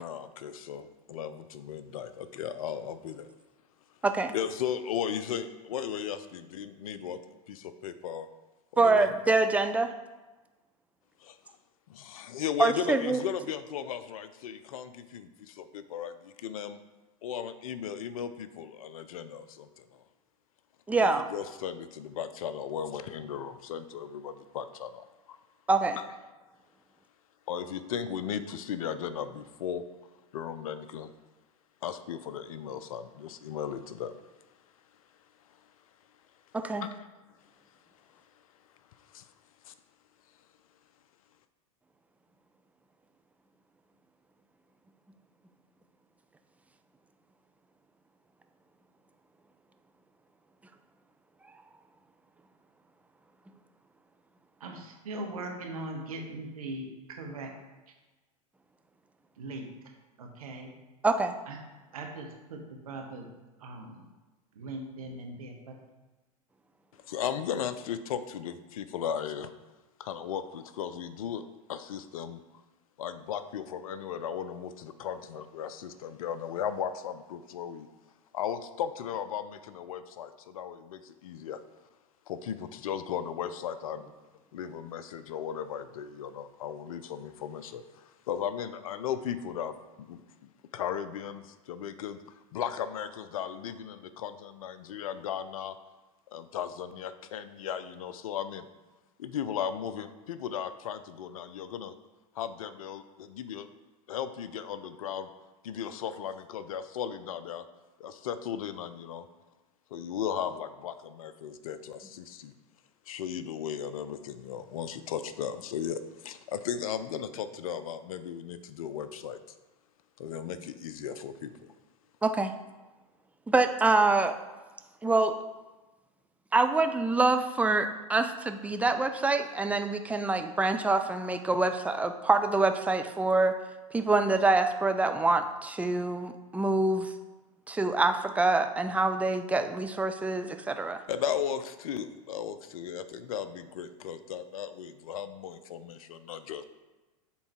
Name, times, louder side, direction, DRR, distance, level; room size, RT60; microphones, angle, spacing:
voice 1, 0.0-3.3 4.3-7.2 7.5-8.3 8.7-9.1 11.2-11.4 11.9-16.8 17.2-20.0 21.0-25.4 26.0-26.1 27.5-29.8 30.3-31.1 31.8-34.1 36.8-37.1 39.1-39.3 39.6-39.7 67.1-69.5 70.0-71.4 71.7-72.4 73.0-77.9 78.3-81.6 82.3-84.1 84.5-92.2 92.5-95.8 96.3-98.7 99.2-102.0 102.3-103.7 104.1-105.3 105.6-107.7 108.0-109.3 109.9-112.5 113.1-119.4 120.2-121.7 141.1-146.6, left 8 dB, 70° left, 12 dB, 0.5 m, -36 dB
voice 2, 4.0-4.3 8.8-9.9 12.6-13.2 20.9-21.2 25.7-26.0 36.5-36.9 61.0-61.4 122.2-122.5 123.5-124.3 125.0-125.4 126.5-133.5 133.9-137.1 137.7-141.0, right 3 dB, 10° right, 7 dB, 0.5 m, -25 dB
voice 3, 54.6-57.5 59.4-59.7 60.2-60.7 61.5-61.6 61.9-63.2 63.6-64.1 64.5-65.8, right 2 dB, 75° right, 1 dB, 1.3 m, -40 dB
7.0 x 3.8 x 4.5 m, 1.2 s
hypercardioid pair, 90°, 19 cm